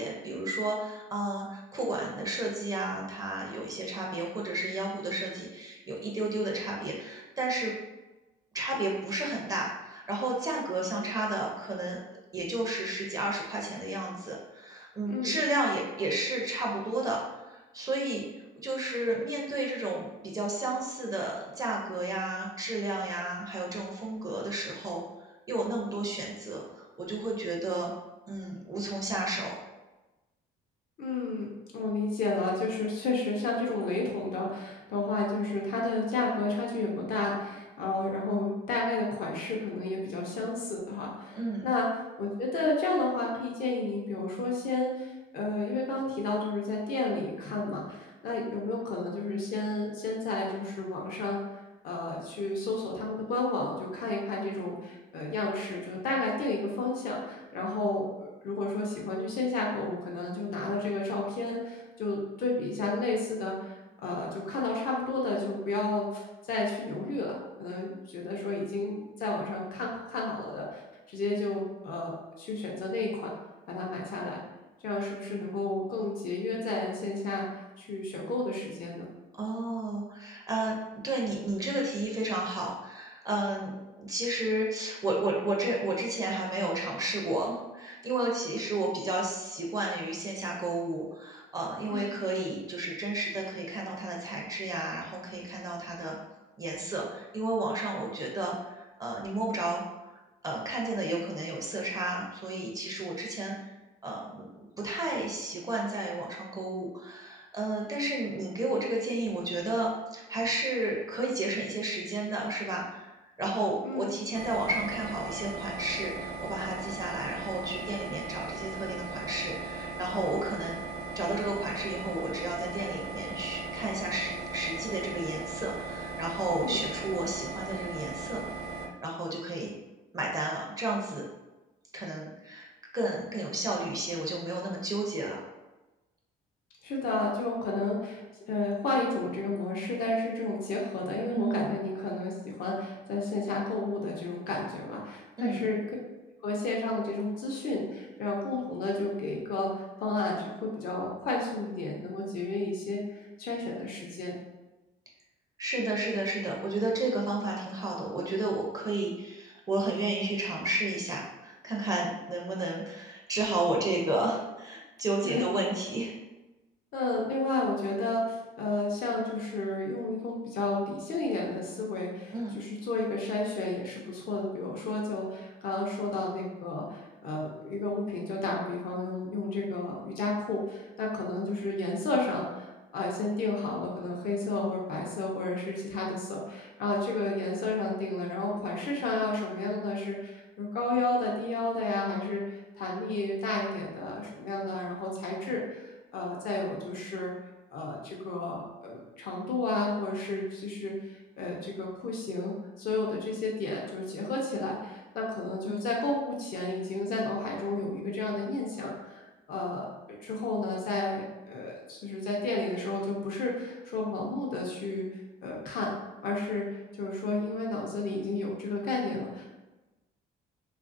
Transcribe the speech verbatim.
比如说，呃，裤管的设计啊，它有一些差别，或者是腰部的设计有一丢丢的差别，但是差别不是很大，然后价格相差的可能也就是十几二十块钱的样子。嗯，嗯。质量也也是差不多的。所以就是面对这种比较相似的价格呀、质量呀，还有这种风格的时候，又有那么多选择，我就会觉得，嗯，无从下手。嗯，我理解了，就是确实像这种雷同的的话，就是它的价格差距也不大，然后然后大概的款式可能也比较相似哈。嗯。那我觉得这样的话可以建议你，比如说先呃，因为刚刚提到就是在店里看嘛，那有没有可能就是先先在就是网上，呃，去搜索他们的官网，就看一看这种，呃，样式，就大概定一个方向。然后如果说喜欢去线下购物，可能就拿了这个照片，就对比一下类似的，呃，就看到差不多的就不要再去犹豫了。可能觉得说已经在网上看看好了的，直接就，呃，去选择那一款，把它买下来，这样是不是能够更节约在线下去选购的时间呢？哦，呃，对，你你这个提议非常好。嗯，其实我我我这我之前还没有尝试过，因为其实我比较习惯于线下购物。呃，因为嗯。可以就是真实地可以看到它的材质呀，然后可以看到它的颜色。因为网上我觉得，呃，你摸不着，呃，看见的也有可能有色差，所以其实我之前，呃，不太习惯在网上购物。呃，但是你给我这个建议，我觉得还是可以节省一些时间的，是吧？然后我嗯。提前在网上看好一些款式，我把它记下来，然后去店里面找这些特定的款式。然后我可能找到这个款式以后，我只要在店里面去看一下实实际的这个颜色，然后嗯。选出我喜欢的这个颜色，然后就可以买单了。这样子可能更更有效率一些，我就没有那么纠结了。是的，就可能，呃，换一种这个模式，但是这种结合的，因为我感觉嗯。你可能喜欢在线下购物的这种感觉嘛，但嗯。是可和线上的这种资讯，这样共同地就给一个方案，就会比较快速一点，能够节约一些筛选的时间。是的是的是的，我觉得这个方法挺好的，我觉得我可以我很愿意去尝试一下，看看能不能治好我这个纠结的问题。嗯，另外我觉得，呃，像就是用一种比较理性一点的思维，就嗯。是做一个筛选也是不错的。比如说就刚刚说到那个，呃，一个物品就打个比方，用用这个瑜伽裤，那可能就是颜色上，啊，先定好了，可能黑色或者白色或者是其他的色，然后这个颜色上定了，然后款式上要什么样的是是高腰的、低腰的呀，还是弹力大一点的，什么样的，然后材质，呃，再有就是，呃，这个，呃，长度啊，或者是就是，呃，这个裤型，所有的这些点就结合起来，那可能就在购物前已经在脑海中有一个这样的印象。呃，之后呢，在呃，就是在店里的时候就不是说盲目地去，呃，看，而是就是说因为脑子里已经有这个概念了。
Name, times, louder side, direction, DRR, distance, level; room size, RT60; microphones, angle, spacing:
voice 1, 0.0-7.7 8.5-12.0 12.3-18.2 18.6-25.0 25.5-27.9 28.3-29.5 41.3-41.7 79.3-80.7 81.0-96.2 96.6-99.8 100.4-103.7 104.0-104.5 104.8-113.1 113.4-120.8 121.2-128.4 129.0-129.7 130.1-131.3 131.9-135.4 141.3-141.7 145.4-145.7 155.6-166.1 172.3-172.6 205.7-205.8, right 2 dB, 20° right, -2 dB, 0.5 m, -32 dB
voice 2, 31.0-70.8 71.1-73.3 73.7-74.4 74.8-79.0 91.9-92.1 113.8-114.1 126.6-126.8 136.8-145.8 146.4-154.3 165.2-165.5 166.9-197.3 197.7-215.1 215.4-215.9 216.2-219.4, left 2 dB, 55° left, -2 dB, 0.6 m, -32 dB
sound 1, 114.3-128.9, right 3 dB, 65° right, 0.6 m, -38 dB
2.7 x 2.4 x 2.5 m, 1.1 s
cardioid pair, 110°, 17 cm